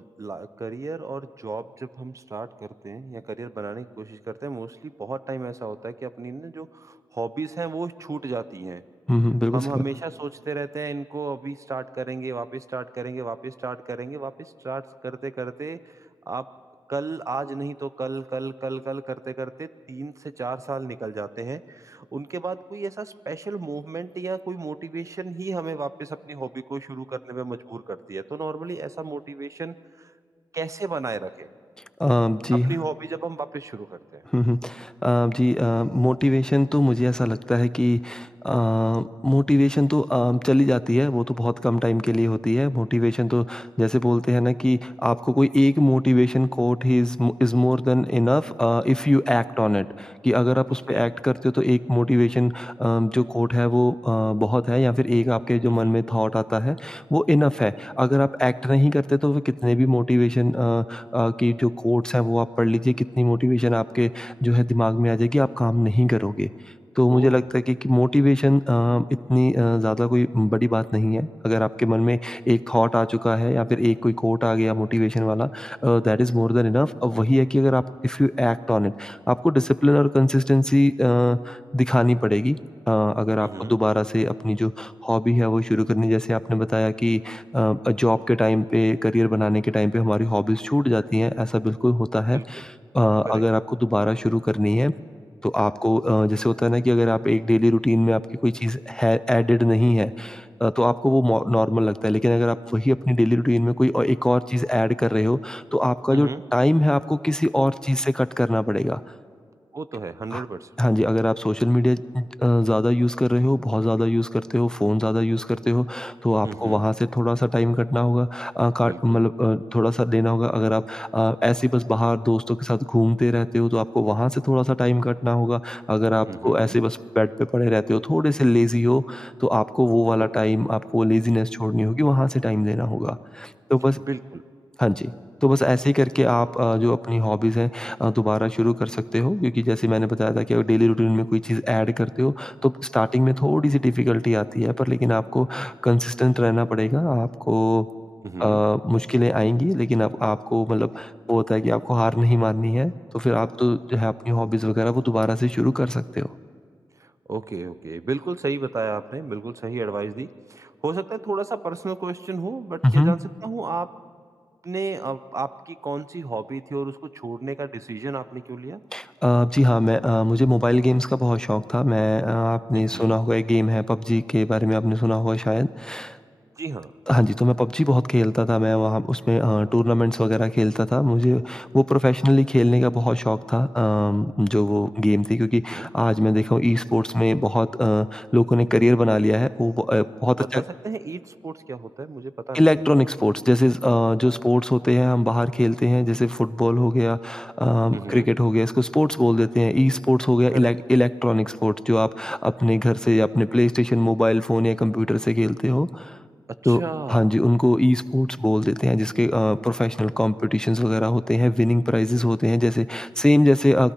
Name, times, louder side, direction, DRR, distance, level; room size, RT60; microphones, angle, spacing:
voice 1, 0.0-8.8 9.5-16.4 16.9-30.1 30.5-31.5 32.6-34.2 50.9-51.1 55.8-55.9 67.1-67.4 83.4-83.8 92.3-92.6 93.3-93.4 106.1-106.4 109.7-110.7 116.4-116.8 118.8-119.3 126.3-126.8 130.7-130.8 134.1-134.4 148.2-148.6 157.0-163.9 164.6-168.8 172.9-173.2 176.6-176.9 185.7-185.9 190.4-192.8 197.9-198.3 200.5-200.7 206.6-207.3, right 3 dB, 40° right, 14 dB, 0.6 m, -32 dB
voice 2, 9.1-9.8 32.0-32.8 34.3-66.5 67.0-82.6 82.9-92.7 92.9-94.9 95.4-109.0 110.3-110.4 110.8-134.0 134.8-135.1 135.4-147.9 148.4-156.3 162.8-163.1 168.9-176.2 177.1-190.6 192.5-206.2 206.7-206.8 207.1-213.9, left 1 dB, 10° left, 14 dB, 0.4 m, -21 dB
29.0 x 21.0 x 4.3 m, 2.2 s
wide cardioid pair, 110°, 8 cm